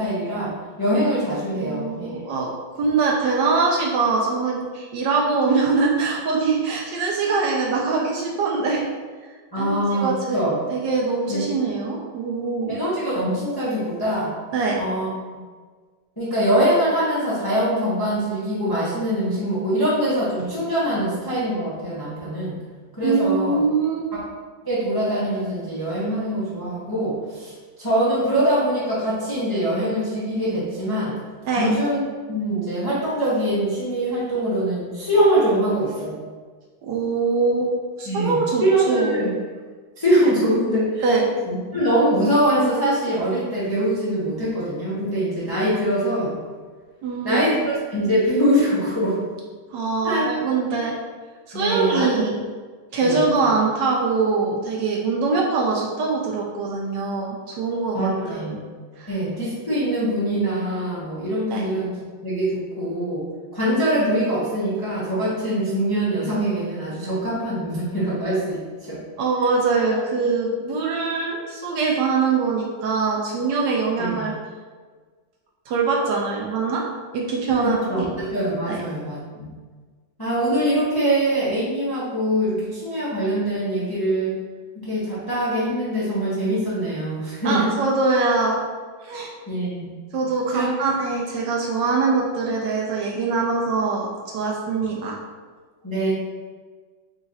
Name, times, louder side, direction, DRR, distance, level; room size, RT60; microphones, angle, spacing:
voice 1, 0.0-2.1 9.5-10.6 11.3-11.4 12.7-14.3 14.8-15.1 16.2-22.6 23.0-23.6 24.1-24.3 24.7-31.1 31.6-32.0 32.3-36.3 38.1-39.3 40.0-41.0 41.4-46.4 47.2-49.2 50.0-50.3 51.5-52.1 53.0-53.3 57.9-58.7 59.1-62.0 62.2-63.2 63.5-69.0 74.0-74.3 77.6-79.5 80.2-84.3 84.7-87.7 89.5-90.0 90.5-90.7 95.8-96.1, right 1 dB, 25° left, -9 dB, 0.5 m, -23 dB
voice 2, 1.5-2.5 2.8-8.8 9.6-10.4 10.7-12.8 14.5-14.8 23.0-24.1 31.4-31.7 36.8-37.7 38.0-39.1 41.0-41.2 47.0-47.4 49.7-50.9 51.5-52.4 52.9-58.6 59.0-59.1 61.5-61.7 69.2-74.4 75.7-76.8 77.1-78.1 78.7-78.8 87.4-88.6 89.0-89.3 90.1-95.2, right 4 dB, 75° right, -2 dB, 1.1 m, -23 dB
4.0 x 2.5 x 3.9 m, 1.5 s
omnidirectional pair, 2.2 m